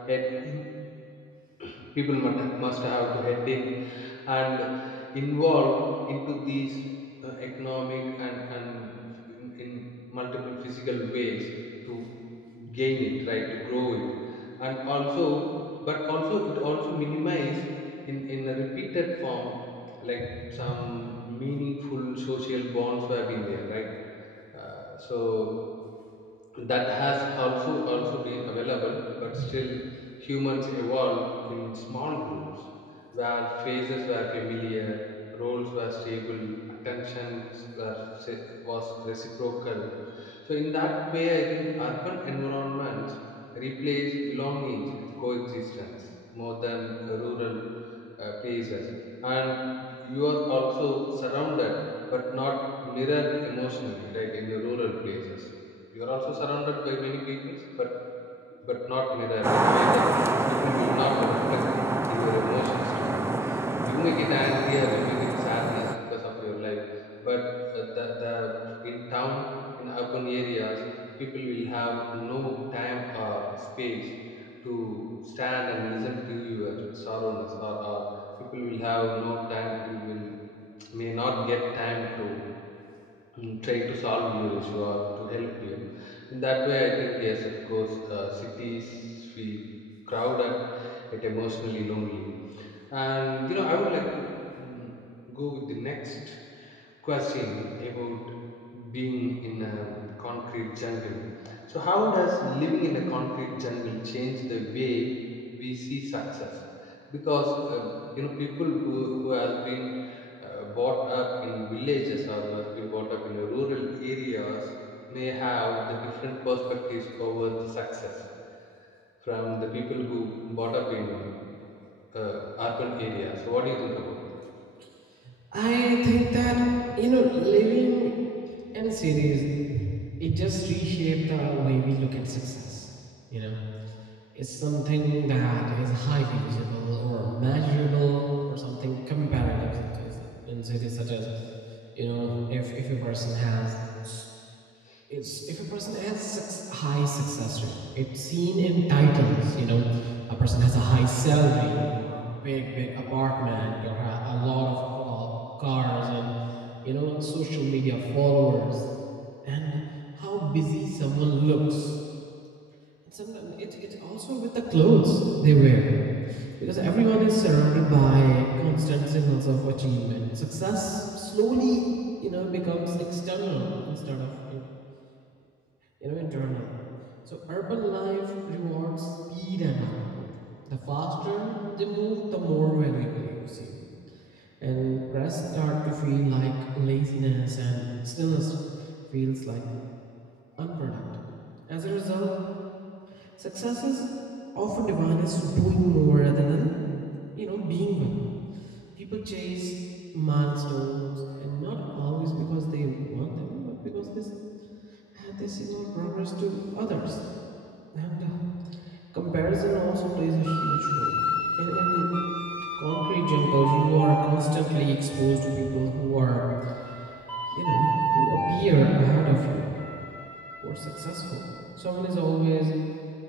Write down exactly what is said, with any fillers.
head in, people must must have to head in and involve into these uh, economic and and in, in multiple physical ways to gain it, right, to grow it. And also, but also it also minimize in in a repeated form, like some meaningful social bonds have been there, right? uh, so that has also also been available, but still humans evolved in small groups where phases were familiar, roles were stable, attentions were se- was reciprocal. So in that way, I think urban environments replace belongings with coexistence more than rural uh, places. And you are also surrounded but not mirrored emotionally, right? In the rural places, you are also surrounded by many peoples, but but not mirrored in a way that people will not reflect in your emotions to you. You may get angry or you may get sadness because of your life, but uh, the the in town, in urban areas, people will have no time or space to stand and listen to your sorrowness, or, or people will have no time, will will may not get time to mm, try to solve your issue or to help you. In that way, I think yes, of course, uh, cities feel crowded yet emotionally lonely. And you know, I would like to mm, go with the next question about being in a concrete jungle. So how does living in a concrete jungle change the way we see success? Because um, you know, people who who has been uh, brought up in villages or who has been brought up in a rural areas may have the different perspectives over the success from the people who brought up in uh, urban areas. So what do you think about that? I think that, you know, living in cities, it just reshaped the way we look at success. You know, it's something that is highly visible or measurable or something comparative, because in cities such as, you know, if if a person has s- it's if a person has suc- high success rate, it's seen in titles. You know, a person has a high salary or a big big apartment or ha- a lot of uh, cars and, you know, social media followers, and how busy someone looks. And sometimes it, it also with the clothes they wear, because everyone is surrounded by constant signals of achievement. Success slowly, you know, becomes external instead of in, you know, internal. So urban life rewards speed and output. The faster they move, the more valuable you seem, and rest start to feel like laziness and stillness feels like unproductive. As a result, success is often defined as doing more rather than, you know, being well. People chase milestones, and not always because they want them, but because this uh, they signal progress to others. And uh, comparison also plays a huge role. In in concrete jungles, you are constantly exposed to people who are, you know, who appear ahead of you, who are successful. Someone is always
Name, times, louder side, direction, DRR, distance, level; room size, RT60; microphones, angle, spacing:
voice 1, 0.1-0.6 1.6-6.8 7.2-8.9 9.3-9.8 10.1-11.5 11.8-12.0 12.5-17.6 18.1-19.6 20.0-23.9 24.2-25.5 26.5-29.8 30.2-32.4 33.1-35.0 35.3-43.2 43.5-47.6 48.2-48.9 49.2-55.5 55.9-57.9 58.6-61.7 62.0-68.5 68.8-69.4 69.8-70.8 71.2-74.1 74.4-78.1 78.5-80.4 80.9-82.4 83.3-89.6 90.1-94.3 94.6-94.9 95.3-98.2 98.7-105.1 105.5-114.7 115.1-118.3 119.2-121.3 122.1-124.2 144.9-145.0 190.5-190.9 201.2-201.6, left 2 dB, 40° left, 1 dB, 4.4 m, -30 dB
sound 1, 59.4-66.0, right 2 dB, 15° right, 1.0 m, -26 dB
voice 2, 125.5-126.6 127.0-128.2 128.7-129.8 130.2-132.9 133.3-133.6 134.3-141.3 142.0-143.7 144.0-144.3 145.1-155.3 155.6-158.8 159.4-159.8 160.1-162.0 163.1-163.7 164.0-165.9 166.3-171.8 172.2-174.6 176.0-176.7 177.3-180.3 180.6-183.9 184.3-189.6 190.6-191.0 191.7-192.3 193.1-194.1 194.5-197.1 197.4-198.2 198.6-199.7 200.1-201.1 201.4-204.3 205.1-207.2 207.9-208.4 209.1-211.3 211.6-212.1 212.8-217.2 217.5-219.6 220.6-222.7, right 3 dB, 50° right, -2 dB, 6.8 m, -26 dB
sound 2, 210.5-215.7 216.1-221.4, right 1 dB, 10° left, 4.5 m, -30 dB
24.5 x 23.5 x 5.4 m, 2.6 s
cardioid pair, 90°, 20 cm